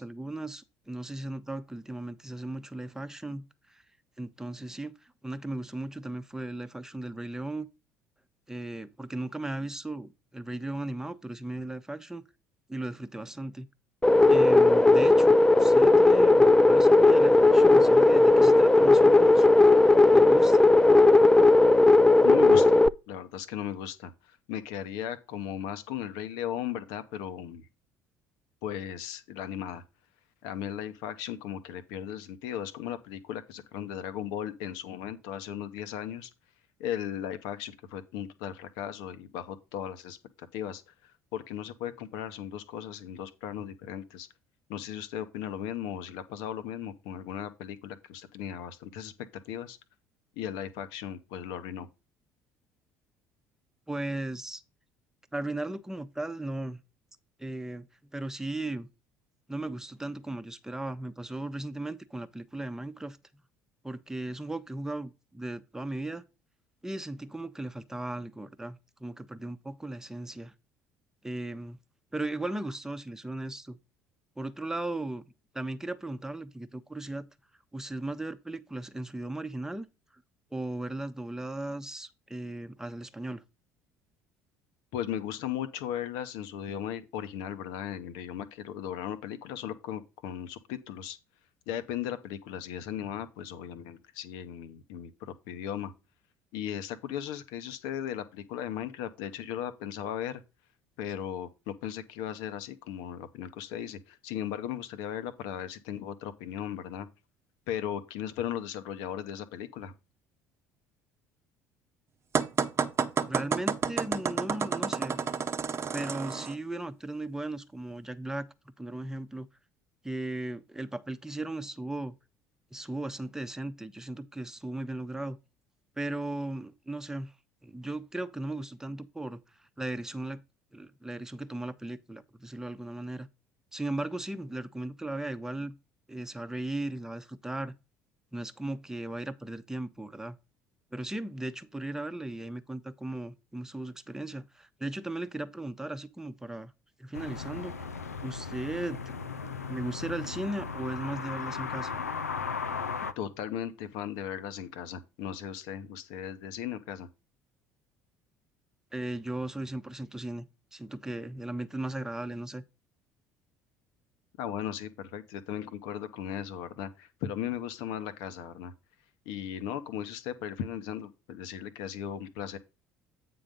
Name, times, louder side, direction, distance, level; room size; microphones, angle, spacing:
voice 1, 0.0-3.4 3.7-3.8 4.2-7.7 8.5-12.2 12.7-13.7 14.3-19.5 20.1-20.7 53.9-54.6 55.3-56.8 57.4-58.9 59.5-63.2 63.8-66.2 66.8-70.5 71.2-71.8 72.1-73.8 74.4-75.2 75.5-77.3 77.7-79.9 80.5-83.4 113.3-115.2 115.9-118.5 118.8-119.5 120.0-122.1 122.7-125.4 126.0-127.3 127.6-129.4 129.8-130.4 130.7-133.3 133.7-135.7 136.1-137.7 138.3-140.4 140.9-146.7 147.0-147.7 148.2-149.1 149.7-152.0 158.9-162.6, right 1 dB, 5° right, 0.9 m, -37 dB
sound 1, 14.0-22.9, left 2 dB, 10° left, 0.4 m, -17 dB
voice 2, 22.2-22.8 23.1-27.7 28.6-29.8 30.4-36.3 36.8-44.3 44.7-49.8 50.4-51.9 84.9-91.2 91.7-95.9 96.5-100.4 101.0-107.1 107.7-109.9 153.2-157.1 164.4-168.7 169.2-172.6, left 10 dB, 65° left, 0.9 m, -37 dB
sound 2, 112.3-116.5, right 6 dB, 35° right, 0.8 m, -30 dB
sound 3, 147.1-153.1, left 5 dB, 90° left, 0.4 m, -36 dB
8.8 x 3.9 x 5.2 m
figure-of-eight pair, 60°, 8 cm